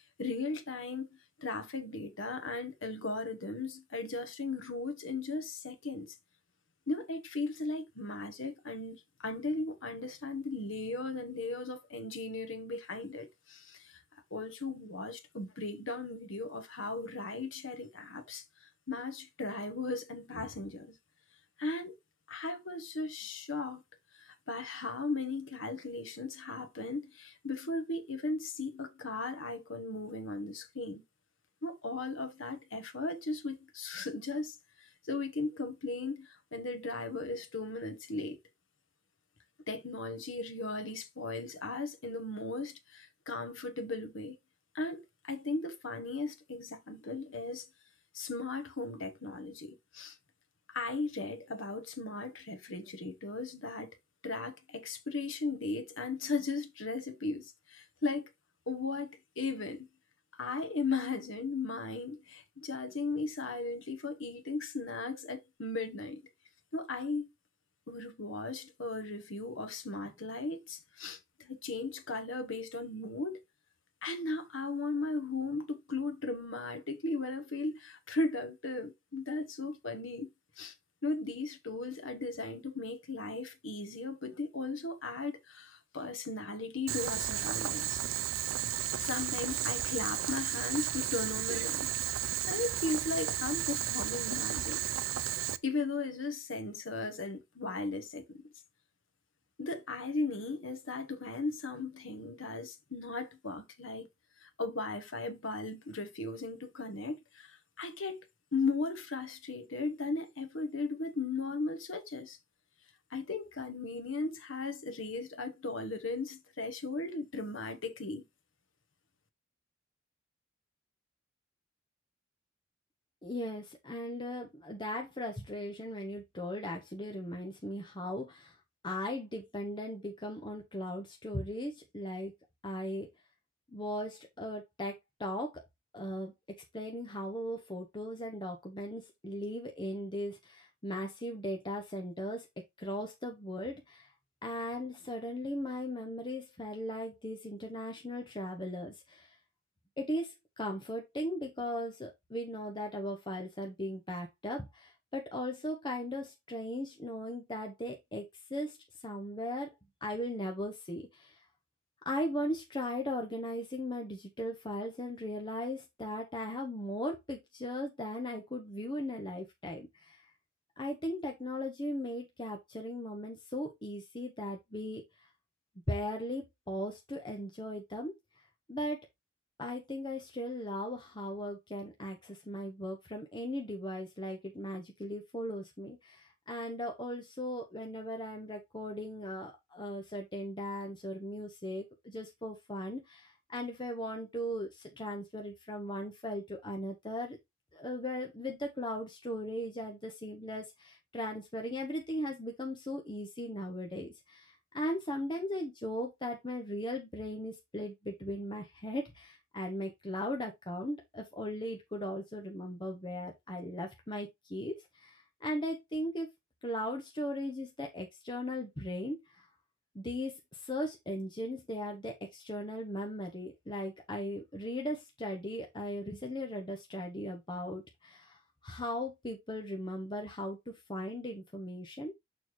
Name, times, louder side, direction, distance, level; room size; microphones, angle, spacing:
voice 1, 0.2-6.1 6.9-14.0 14.3-21.0 21.6-21.9 22.3-23.8 24.1-31.0 31.6-38.4 39.7-44.4 44.7-47.7 48.1-50.2 50.7-53.9 54.2-58.3 58.7-59.9 60.3-66.2 66.7-67.3 67.9-73.4 74.0-80.3 80.6-80.7 81.0-88.0 89.0-91.9 92.2-94.8 95.6-98.4 99.6-104.1 104.4-108.2 108.5-112.4 113.1-118.2, left 3 dB, 70° left, 1.2 m, -37 dB
Boiling, 86.9-95.6, right 12 dB, 80° right, 0.5 m, -33 dB
voice 2, 123.2-128.6 128.8-132.3 132.6-133.1 133.7-135.6 135.9-144.1 144.4-149.4 150.0-158.8 159.0-159.7 160.0-161.4 162.0-170.3 170.8-175.3 175.9-178.1 178.7-179.1 179.6-197.4 197.7-216.3 216.6-219.5 219.9-232.1, left 1 dB, 25° left, 1.1 m, -38 dB
6.6 x 5.5 x 3.1 m
head